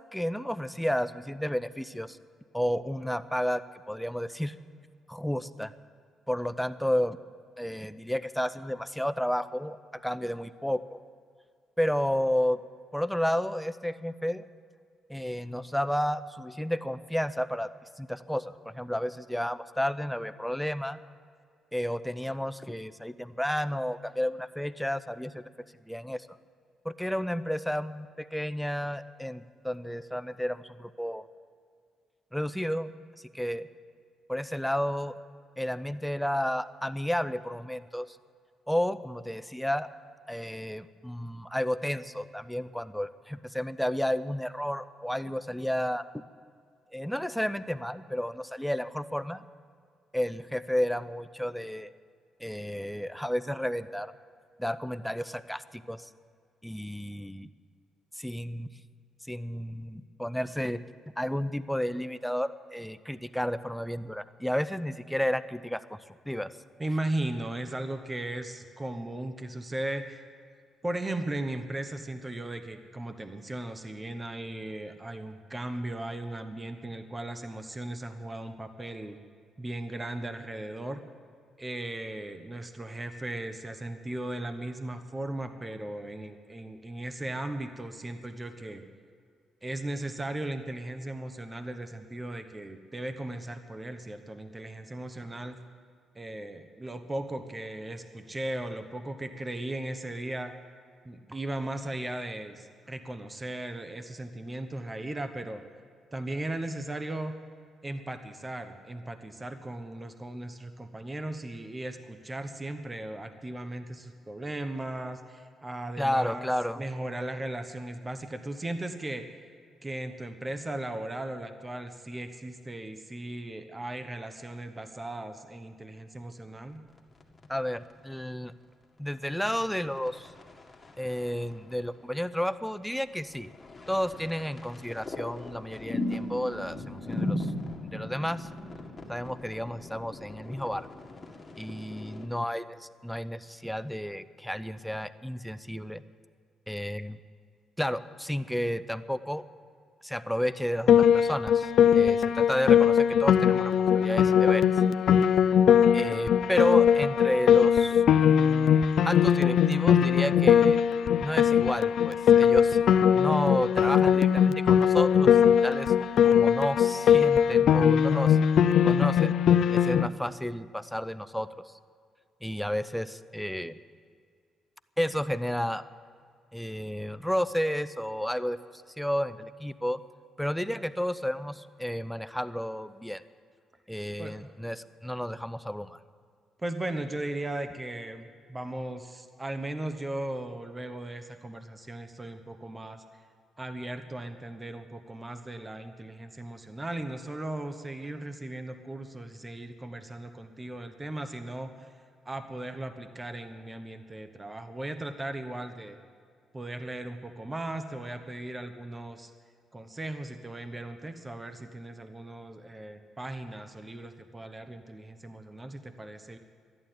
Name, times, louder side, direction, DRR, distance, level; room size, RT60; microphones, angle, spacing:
voice 1, 0.1-2.2 2.5-3.6 3.9-4.6 5.1-5.7 6.3-7.2 7.6-9.8 10.0-11.0 11.8-12.6 12.9-14.4 15.1-17.7 18.0-21.0 21.7-25.4 25.9-26.3 26.8-31.2 32.3-32.9 33.2-33.7 34.3-35.2 35.6-38.2 38.7-39.9 40.3-46.2 46.9-49.4 50.1-51.9 52.4-54.1 54.6-56.1 56.6-57.5 58.2-58.7 59.3-60.8 61.2-66.0 66.3-66.5 116.0-116.8 127.5-128.5 129.0-130.3 131.0-133.5 133.9-137.5 137.8-138.5 139.1-140.9 141.6-146.0 146.7-147.2 147.8-149.4 150.0-154.7 155.9-160.8 161.2-162.8 163.1-165.9 166.2-168.4 168.8-169.4 169.7-171.5 172.4-173.8 175.0-175.8 176.5-180.0 180.4-183.2 183.9-186.0, equal, ahead, 13 dB, 0.6 m, -31 dB
voice 2, 66.8-70.4 70.8-79.2 79.6-81.0 81.6-88.8 89.6-95.6 96.1-100.6 101.0-105.6 106.1-107.3 107.8-116.5 116.8-119.3 119.8-126.8 184.2-184.5 186.6-193.0 193.6-201.9 202.3-206.0 206.5-209.3 209.7-216.4, right 1 dB, 20° right, 8 dB, 1.1 m, -37 dB
sound 1, 127.0-128.1 129.2-132.2 132.5-132.6 133.0-142.3, left 1 dB, 20° left, 2.0 m, -38 dB
Piano, 150.9-170.1, left 8 dB, 70° left, 0.5 m, -21 dB
13.5 x 11.5 x 9.2 m, 2.1 s
cardioid pair, 90°, 0 cm